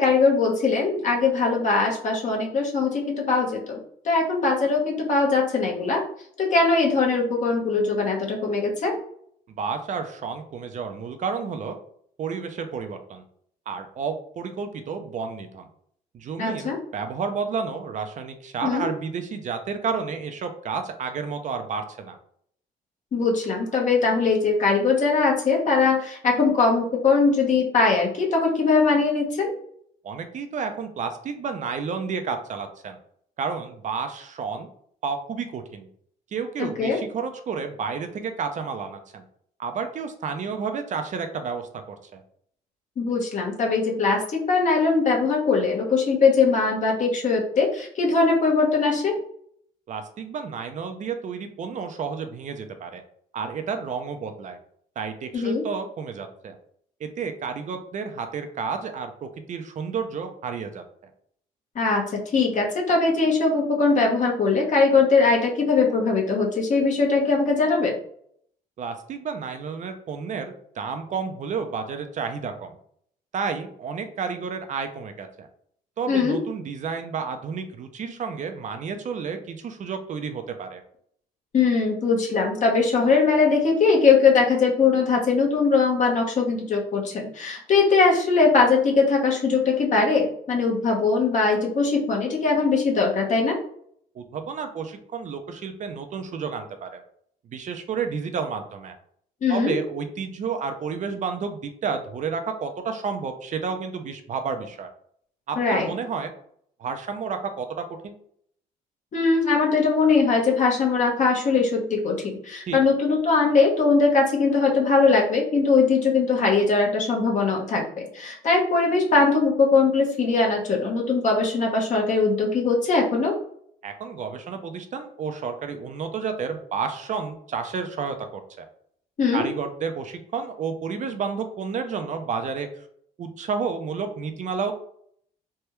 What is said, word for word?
কারিগর বলছিলেন আগে ভালো বাঁশ বা শ অনেকগুলো সহজে কিন্তু পাওয়া যেত। তো এখন বাজারেও কিন্তু পাওয়া যাচ্ছে না এগুলা। তো কেন এই ধরনের উপকরণগুলোর যোগান এতটা কমে গেছে? বাঁশ আর শন কমে যাওয়ার মূল কারণ হলো পরিবেশের পরিবর্তন আর অপরিকল্পিত বন নিধন। জমির আচ্ছা। ব্যবহার বদলানো, রাসায়নিক সার হুম। আর বিদেশি জাতের কারণে এসব গাছ আগের মতো আর বাড়ছে না। বুঝলাম। তবে তাহলে এই যে কারিগর যারা আছে তারা এখন কম উপকরণ যদি পায় আর কি, তখন কিভাবে মানিয়ে নিচ্ছেন? অনেকেই তো এখন প্লাস্টিক বা নাইলন দিয়ে কাজ চালাচ্ছেন, কারণ বাঁশ শন পাওয়া খুবই কঠিন। কেউ কেউ ওকে। বেশি খরচ করে বাইরে থেকে কাঁচামাল আনাচ্ছেন, আবার কেউ স্থানীয়ভাবে চাষের একটা ব্যবস্থা করছে। বুঝলাম। তবে এই যে প্লাস্টিক বা নাইলন ব্যবহার করলে লোকশিল্পের যে মান বা টেকসইতে কি ধরনের পরিবর্তন আসে? প্লাস্টিক বা নাইলন দিয়ে তৈরি পণ্য সহজে ভেঙে যেতে পারে, আর এটার রঙও বদলায়, তাই জি। টেকসই তো কমে যাচ্ছে। এতে কারিগরদের হাতের কাজ আর প্রকৃতির সৌন্দর্য হারিয়ে যাচ্ছে। আচ্ছা, ঠিক আছে। তবে যে এসব উপকরণ ব্যবহার করলে কারিগরদের আয়টা কিভাবে প্রভাবিত হচ্ছে সেই বিষয়টা কি আমাকে জানাবেন? প্লাস্টিক বা নাইলনের পণ্যের দাম কম হলেও বাজারের চাহিদা কম, তাই অনেক কারিগরের আয় কমে গেছে। তবে হুম। নতুন ডিজাইন বা আধুনিক রুচির সঙ্গে মানিয়ে চললে কিছু সুযোগ তৈরি হতে পারে। হুম, বুঝলাম। তবে শহরের মেলায় দেখে কি কেউ, কেউ দেখা যায় পুরোনো ধাঁচে নতুন রং বা নকশাও কিন্তু যোগ করছেন। তো এতে আসলে বাজার টিকে থাকার সুযোগটা কি বাড়ে? মানে উদ্ভাবন বা এই যে প্রশিক্ষণ এটা কি এখন বেশি দরকার, তাই না? উদ্ভাবন আর প্রশিক্ষণ লোকশিল্পে নতুন সুযোগ আনতে পারে, বিশেষ করে ডিজিটাল মাধ্যমে। হুম। তবে ঐতিহ্য আর পরিবেশ বান্ধব দিকটা ধরে রাখা কতটা সম্ভব সেটাও কিন্তু বিশ ভাবার বিষয়। আপনার রাইট। মনে হয় ভারসাম্য রাখা কতটা কঠিন? হুম, আমার তো এটা মনেই হয় যে ভারসাম্য রাখা আসলেই সত্যি কঠিন। ঠিক। কারণ নতুনত্ব আনলে তরুণদের কাছে কিন্তু হয়তো ভালো লাগবে, কিন্তু ঐতিহ্য কিন্তু হারিয়ে যাওয়ার একটা সম্ভাবনাও থাকবে। তাই পরিবেশ বান্ধব উপকরণগুলো ফিরিয়ে আনার জন্য নতুন গবেষণা বা সরকারি উদ্যোগ কি হচ্ছে এখনো? এখন গবেষণা প্রতিষ্ঠান ও সরকারি উন্নত জাতের বাঁশসন চাষের সহায়তা করছে। হুম। কারিগরদের প্রশিক্ষণ ও পরিবেশ বান্ধব পণ্যের জন্য বাজারে উৎসাহমূলক নীতিমালাও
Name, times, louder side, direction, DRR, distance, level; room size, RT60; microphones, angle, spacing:
voice 1, 0.0-3.8 4.0-6.1 6.4-8.9 16.4-16.8 18.6-18.9 23.1-29.5 36.6-37.0 43.0-49.1 55.3-55.6 61.7-67.9 76.1-76.4 81.5-93.6 99.4-99.8 105.6-105.9 109.1-123.4 129.2-129.4, left 4 dB, 50° left, 0 dB, 1.0 m, -21 dB
voice 2, 9.5-11.7 12.2-13.2 13.7-15.7 16.1-22.2 30.0-33.0 33.4-34.7 35.0-35.9 36.3-39.2 39.6-42.2 49.9-53.0 53.3-54.6 55.0-56.6 57.0-61.1 68.8-72.7 73.3-75.5 76.0-80.8 94.1-97.0 97.5-99.0 99.5-104.9 105.5-106.3 106.8-108.1 112.7-112.8 123.8-128.6 129.3-132.7 133.2-134.7, right 5 dB, 50° right, 7 dB, 0.5 m, -31 dB
3.4 x 2.2 x 3.0 m, 0.64 s
supercardioid pair, 80°, 17 cm